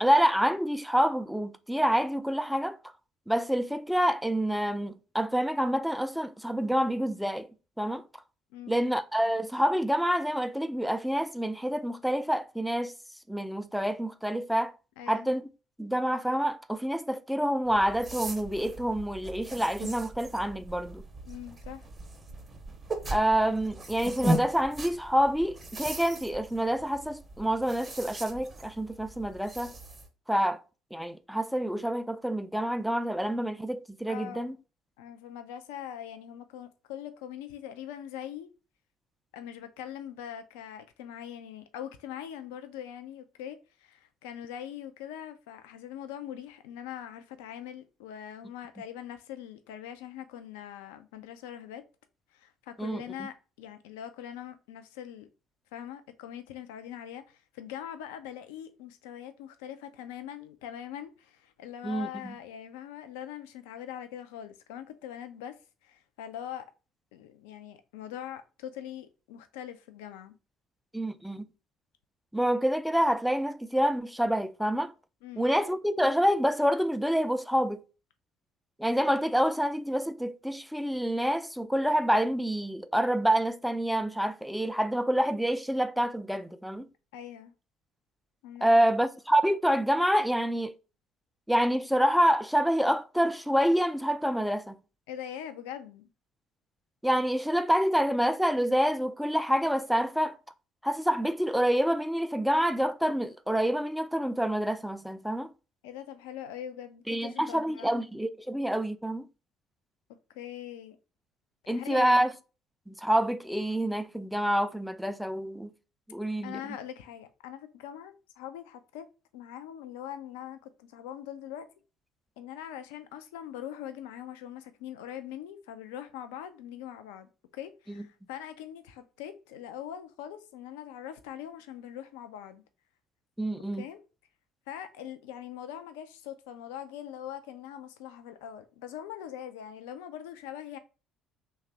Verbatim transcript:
لا، لأ، عندي صحاب وك وكتير عادي وكل حاجة، بس الفكرة إن آمم، أفهمِك عامةً أصلًا صحاب الجامعة بييجوا إزاي، فاهمة؟ إمم. لإن آآ، صحاب الجامعة زي ما قُلت لِك بيبقى في ناس من حِتَت مختلفة، في ناس من مستويات مختلفة، أيوه. حتى أنتِ في الجامعة فاهمة؟ وفي ناس تفكيرهم وعاداتهم وبيئتهم والعيشة اللي عايشينها مختلفة عنِّك برضه. إمم، صح. آمم، يعني في المدرسة عندي صحابي كده، كده أنتِ في المدرسة حاسة ص معظم الناس بتبقى شبهِك عشان أنتم في نفس المدرسة، ف يعني حاسة بيبقوا شبهِك أكتر من الجامعة، الجامعة بتبقى لامة من حِتَت كتيرة آه، جدًا. أنا في المدرسة يعني هُم ك كل community تقريبًا زيي، مش باتكلم ب كاجتماعيًا يعني أو اجتماعيًا برضه يعني أوكي، كانوا زيي وكده، فحسيت الموضوع مُريح إن أنا عارفة أتعامل، وهُم تقريبًا نفس التربية عشان إحنا كنا في مدرسة راهبات، إمم، إمم. فكلنا يعني اللي هو كلنا نفس ال فاهمة؟ الcommunity اللي متعودين عليها. في الجامعة بقى بالاقي مستويات مختلفة تمامًا، تمامًا، اللي هو إمم، إمم. يعني فاهمة؟ اللي أنا مش متعودة على كده خالص، وكمان كنت بنات بس، فاللي هو يعني الموضوع totally مختلف في الجامعة. إمم، إمم. ما هو كده، كده هتلاقي ناس كتيرة مش شبهِك فاهمة؟ إمم. وناس ممكن تبقى شبهِك بس برضه مش دول هيبقوا صحابِك. يعني زي ما قُلت لِك أول سنة دي أنتِ بس بتكتشفي الناس، وكل واحد بعدين بيقرّب بقى لناس تانية مش عارفة إيه، لحد ما كل واحد يلاقي الشلة بتاعته بجد، فاهمة؟ أيوه، عندِك حق. آآ، بس صحابي بتوع الجامعة يعني يعني بصراحة شبهي أكتر شوية من صحابي بتوع المدرسة. إيه ده ياه! بجد! يعني الشلة بتاعتي بتاعة المدرسة لُذاذ وكل حاجة، بس عارفة حاسة صاحبتي القريبة مني اللي في الجامعة دي أكتر من قريبة مني أكتر من بتوع المدرسة مثلًا، فاهمة؟ إيه ده طب حلو أوي بجد، كنتوا لإنها شبهي صحاب. أوي، شبهي أوي، فاهمة؟ أوكي، طب أنتِ حلو بقى أوي. ص صحابِك إيه هناك في الجامعة وفي المدرسة و قولي لي أنا يعني؟ هاقول لِك حاجة، أنا في الجامعة صحابي اتحطيت معاهم اللي هو إن أنا كنت مصاحباهم دول دلوقتي، إن أنا علشان أصلًا باروح وآجي معاهم عشان هُم ساكنين قريب مني، فبنروح مع بعض وبنيجي مع بعض، أوكي، إمم، فأنا أكني اتحطيت الأول خالص إن أنا اتعرفت عليهم عشان بنروح مع بعض، إمم، إمم، أوكي. فال يعني الموضوع ما جاش صدفة، الموضوع جه اللي هو كأنها مصلحة في الأول، بس هُم لُذاذ يعني اللي هُم برضه شبهي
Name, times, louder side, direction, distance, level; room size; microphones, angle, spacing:
voice 1, 0.0-2.9 3.3-7.5 7.8-8.0 8.7-12.9 13.3-14.7 15.1-15.4 15.8-21.0 23.1-29.7 30.3-30.6 30.9-34.5 52.8-53.0 61.8-62.3 70.9-71.4 72.3-74.9 75.4-77.8 78.8-86.9 88.6-90.8 91.5-94.8 97.0-100.4 100.8-105.5 107.1-109.3 111.7-112.3 112.9-115.7 116.1-116.6 127.9-128.0 133.4-133.8, equal, ahead, 0.3 m, -27 dB
voice 2, 8.5-8.9 15.0-15.3 21.2-21.9 34.1-34.5 35.0-38.5 39.3-51.8 52.3-55.3 55.7-66.7 67.1-70.3 75.2-75.5 87.1-87.5 88.4-88.7 95.1-96.1 105.8-108.0 110.3-111.0 111.7-112.3 116.4-119.1 119.3-121.7 122.4-132.6 133.8-134.0 134.7-140.8, left 10 dB, 65° left, 0.4 m, -42 dB
sound 1, 17.7-30.1, right 1 dB, 25° right, 0.7 m, -37 dB
3.1 x 2.3 x 4.3 m
figure-of-eight pair, 55°, 0 cm